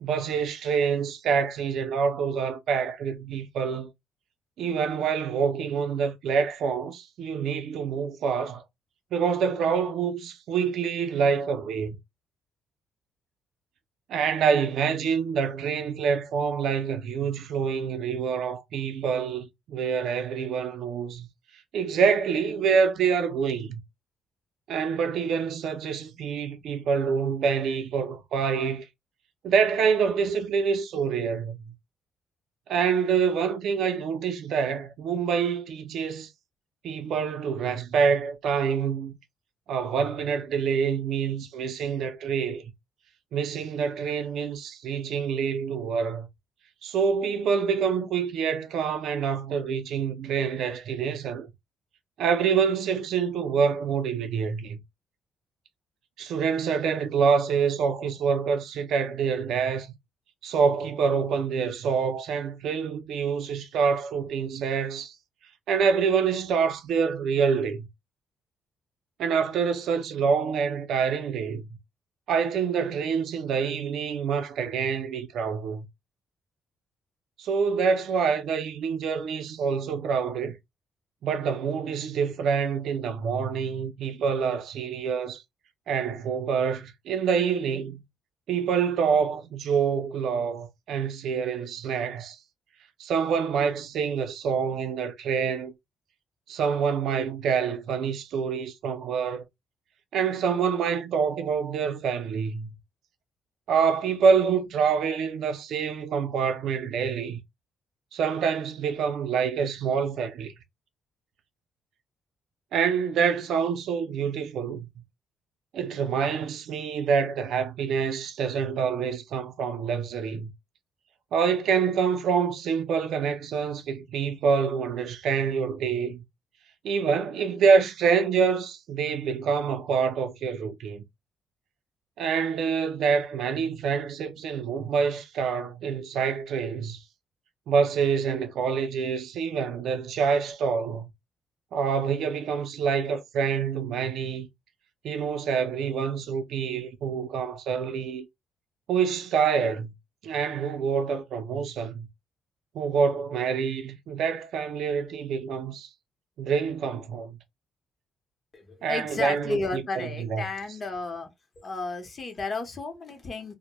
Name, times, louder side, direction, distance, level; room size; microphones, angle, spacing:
voice 1, 0.0-3.9 4.6-8.6 9.1-12.0 14.1-21.3 21.7-23.8 24.7-28.9 29.4-31.7 32.7-36.3 36.8-39.2 39.7-42.6 43.3-46.3 46.8-51.5 52.2-54.8 56.2-59.9 60.4-65.1 65.7-67.9 69.2-71.7 72.3-75.9 77.4-80.6 81.2-85.4 85.9-88.0 88.5-92.4 93.0-95.7 96.5-99.5 100.1-102.7 103.7-107.4 108.1-110.5 112.7-114.9 115.7-120.5 121.3-126.2 126.8-131.0 132.2-137.0 137.7-141.1 141.7-144.5 145.0-148.3 148.9-149.9 150.2-152.1 152.7-155.9 156.4-157.4 158.8-160.4, right 6 dB, 75° right, 0.4 m, -26 dB
voice 2, 158.5-161.3 161.6-163.5, left 3 dB, 40° left, 0.8 m, -33 dB
2.1 x 2.1 x 2.8 m
cardioid pair, 90°, 0 cm